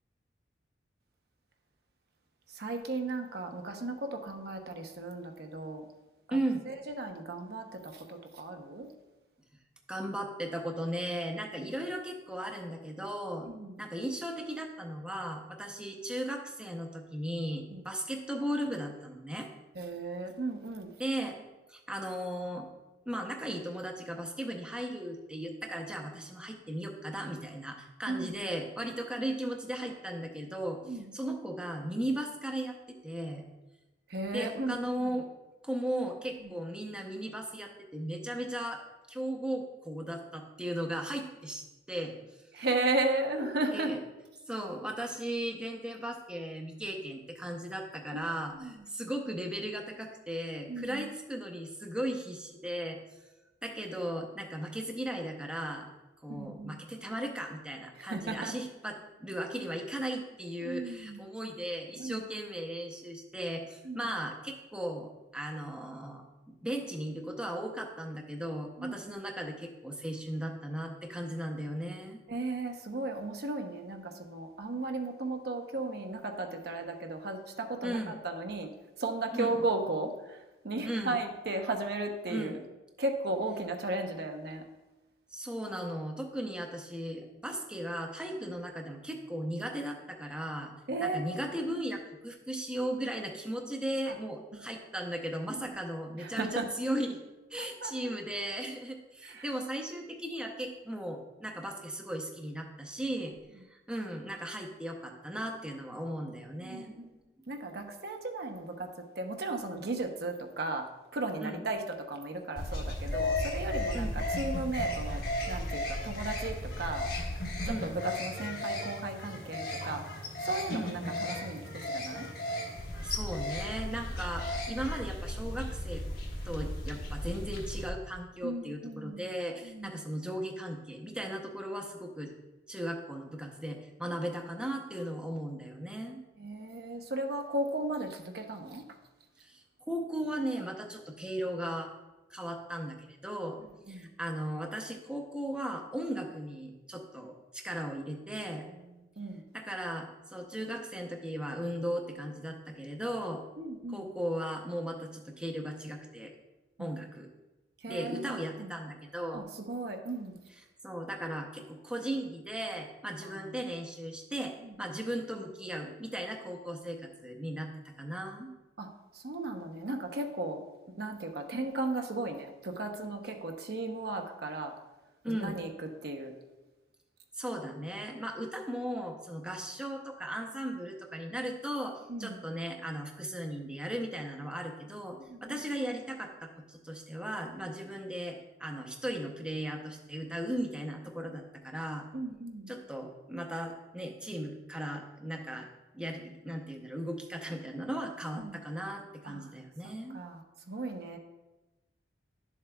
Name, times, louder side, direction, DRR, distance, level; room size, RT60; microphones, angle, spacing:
voice 1, 2.5-5.8 6.3-6.4 6.7-8.9 13.5-13.8 17.7-17.8 19.7-20.9 28.1-28.4 30.9-31.1 34.1-35.1 36.4-36.5 42.5-43.9 48.1-48.2 48.5-48.8 50.7-51.0 56.3-56.7 58.0-58.6 60.6-61.2 62.0-62.2 63.8-64.1 68.8-69.2 72.3-78.7 79.0-82.6 83.0-84.6 88.4-88.5 90.9-91.3 91.6-91.9 94.1-94.2 94.5-94.7 96.2-96.7 97.6-97.9 99.2-99.5 106.6-107.2 107.5-108.9 109.1-110.9 111.1-111.8 112.1-117.1 117.6-120.0 120.4-122.3 128.4-129.2 129.6-130.0 136.4-138.8 143.9-144.1 149.2-149.4 153.6-154.0 156.8-156.9 157.8-158.7 159.3-160.4 163.3-163.4 164.6-164.7 168.8-168.9 169.1-170.6 171.0-174.7 175.4-175.7 176.0-176.3 182.1-182.4 185.2-185.5 192.1-192.7 198.4-198.6 199.2-199.4 199.8-201.2, right 2 dB, 60° right, 4 dB, 0.8 m, -35 dB
voice 2, 6.3-6.7 9.9-13.5 13.8-19.5 21.0-21.4 21.7-22.7 23.1-33.4 34.3-35.3 35.6-38.8 39.1-42.1 42.6-42.7 43.7-44.0 44.5-53.0 53.6-55.9 56.2-72.2 77.8-78.2 79.3-79.7 80.8-81.2 82.3-82.6 85.3-90.7 91.0-97.2 97.5-107.0 111.4-111.6 113.9-114.2 117.7-118.0 120.7-120.9 123.0-126.0 126.4-132.3 132.7-136.2 139.4-141.9 142.3-143.0 143.2-143.6 143.9-148.7 149.5-153.4 153.9-156.3 156.8-157.3 157.9-159.5 160.8-168.5 175.2-175.6 177.3-192.1 192.7-195.7 195.9-200.2, right 1 dB, 5° right, 2 dB, 0.7 m, -37 dB
sound 1, 112.6-127.9, left 1 dB, 55° left, 1.4 m, -35 dB
11.5 x 7.3 x 2.3 m, 1.1 s
head